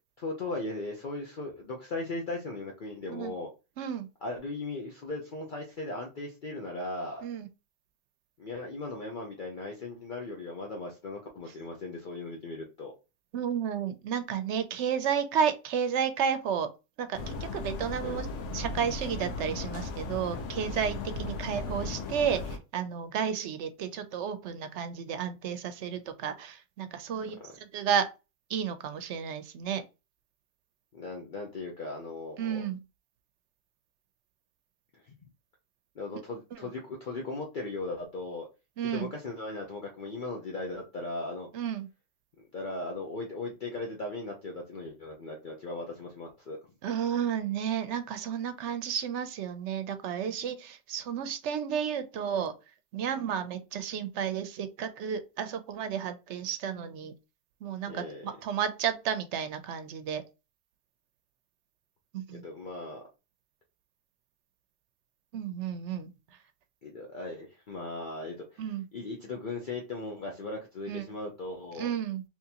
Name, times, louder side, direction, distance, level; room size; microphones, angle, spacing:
voice 1, 0.2-3.5 4.2-7.2 8.4-12.9 18.0-18.2 30.9-32.6 34.9-35.1 35.9-38.5 38.8-41.5 42.5-46.6 57.9-58.2 62.3-63.0 66.8-71.9, left 2 dB, 50° left, 0.8 m, -38 dB
voice 2, 3.8-4.1 7.2-7.5 13.3-16.7 17.0-18.3 18.5-28.1 28.5-29.8 32.4-32.8 38.8-39.1 41.5-41.9 46.8-52.5 52.9-57.1 57.6-60.2 62.1-62.4 65.3-66.1 68.6-68.8 70.9-71.0 71.8-72.2, right 8 dB, 75° right, 0.8 m, -32 dB
sound 1, 17.1-22.6, left 3 dB, 80° left, 1.0 m, -36 dB
3.7 x 2.9 x 2.8 m
omnidirectional pair, 1.2 m